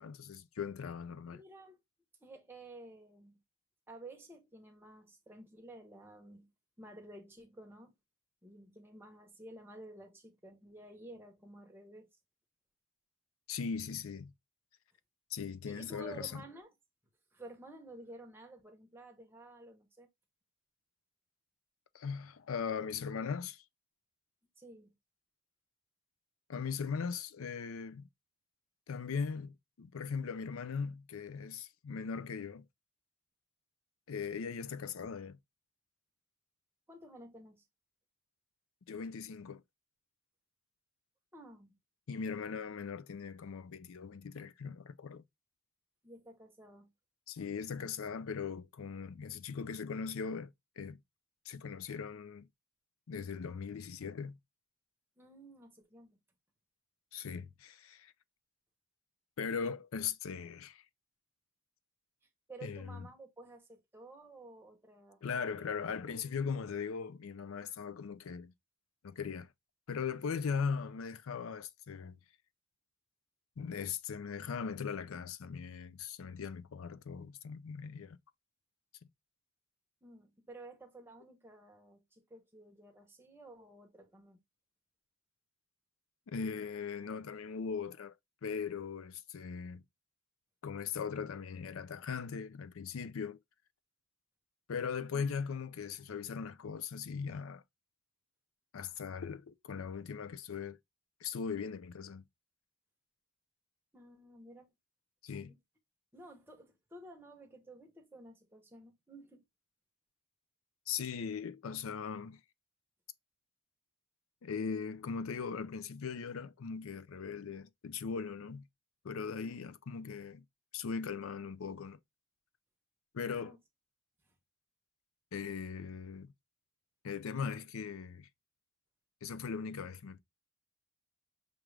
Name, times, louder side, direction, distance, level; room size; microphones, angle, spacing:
voice 1, 0.0-1.4 13.5-14.3 15.3-16.4 21.9-23.6 26.5-28.1 28.9-32.7 34.1-35.4 38.9-39.6 42.1-45.2 47.3-51.0 51.5-52.5 53.1-54.4 57.1-58.1 59.4-60.8 62.6-63.0 65.2-68.5 69.0-69.5 69.9-72.2 73.6-78.2 86.3-88.1 88.4-89.8 90.6-93.4 94.7-97.6 98.7-100.8 101.2-102.3 105.2-105.6 110.9-112.4 114.4-118.7 119.0-120.4 120.7-122.0 123.1-123.6 125.3-126.3 127.0-128.3 129.2-130.2, left 6 dB, 75° left, 0.4 m, -39 dB
voice 2, 1.3-1.8 2.2-3.4 3.9-6.5 6.8-7.9 8.4-12.1 15.7-16.7 17.3-20.1 24.6-24.9 36.9-37.6 41.3-41.8 46.0-46.9 55.2-56.2 62.5-65.7 66.0-66.3 80.0-84.4 95.1-95.3 103.9-104.7 106.1-109.4 123.2-123.6 124.2-124.3, right 1 dB, 10° right, 0.9 m, -53 dB
6.0 x 2.5 x 3.2 m
head